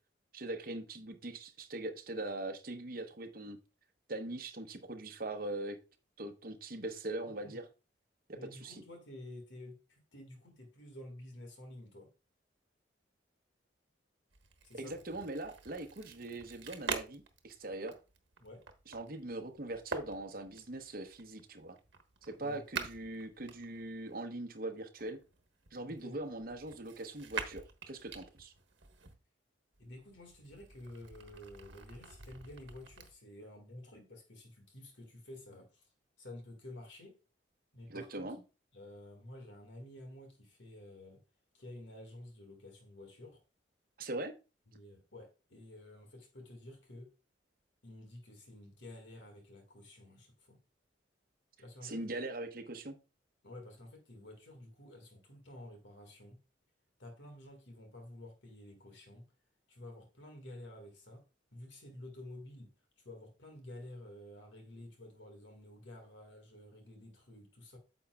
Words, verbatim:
Je t'aide à créer une petite boutique, je t'ai- je t'aide à, je t'aiguille à trouver ton, ta niche, ton petit produit phare, euh, ton, ton petit best-seller, on va dire. Il n'y a pas Mais de du coup, souci. toi, t'es, t'es, t'es- du coup, t'es plus dans le business en ligne, toi. C'est ça? Exactement, mais là, là écoute, j'ai j'ai besoin d'un avis extérieur. Ouais. J'ai envie de me reconvertir dans un business euh, physique, tu vois. C'est pas Ouais. que du, que du en ligne, tu vois, virtuel. J'ai envie Ok. d'ouvrir mon agence de location de voitures. Qu'est-ce que t'en penses? Et ben écoute, moi je te dirais que euh, bah, déjà, si t'aimes bien les voitures, c'est un bon truc parce que si tu kiffes ce que tu fais, ça, ça ne peut que marcher. Mais par contre, Exactement. euh, moi j'ai un ami à moi qui fait, euh, qui a une agence de location de voitures. C'est vrai? Et, euh, ouais. Et euh, en fait, je peux te dire que il me dit que c'est une galère avec la caution à chaque fois. Parce qu'en C'est fait, une galère les... avec les cautions? ouais, parce qu'en fait, tes voitures, du coup, elles sont tout le temps en réparation. T'as plein de gens qui vont pas vouloir payer les cautions. Tu vas avoir plein de galères avec ça. Vu que c'est de l'automobile, tu vas avoir plein de galères euh, à régler. Tu vas devoir les emmener au garage, euh, régler des trucs, tout ça.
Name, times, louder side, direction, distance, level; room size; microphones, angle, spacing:
voice 1, 0.3-3.6 4.1-5.8 6.2-7.6 8.3-8.7 14.7-17.9 18.9-21.8 22.2-25.2 25.7-28.5 37.9-38.4 44.0-44.3 51.8-53.0, right 2 dB, 50° right, 1.0 m, -41 dB
voice 2, 7.2-7.6 8.3-12.1 14.6-15.0 18.4-18.7 22.4-22.6 25.9-26.2 29.8-35.9 36.2-37.2 37.7-38.3 38.7-41.2 41.5-43.4 44.7-47.1 47.8-50.6 51.6-52.0 53.4-56.4 57.0-59.3 59.7-61.3 61.5-62.7 63.0-67.8, left 1 dB, 75° left, 1.8 m, -51 dB
sound 1, 14.3-24.3 25.0-29.1 29.7-33.1, right 5 dB, 70° right, 1.2 m, -46 dB
9.3 x 7.0 x 2.3 m
head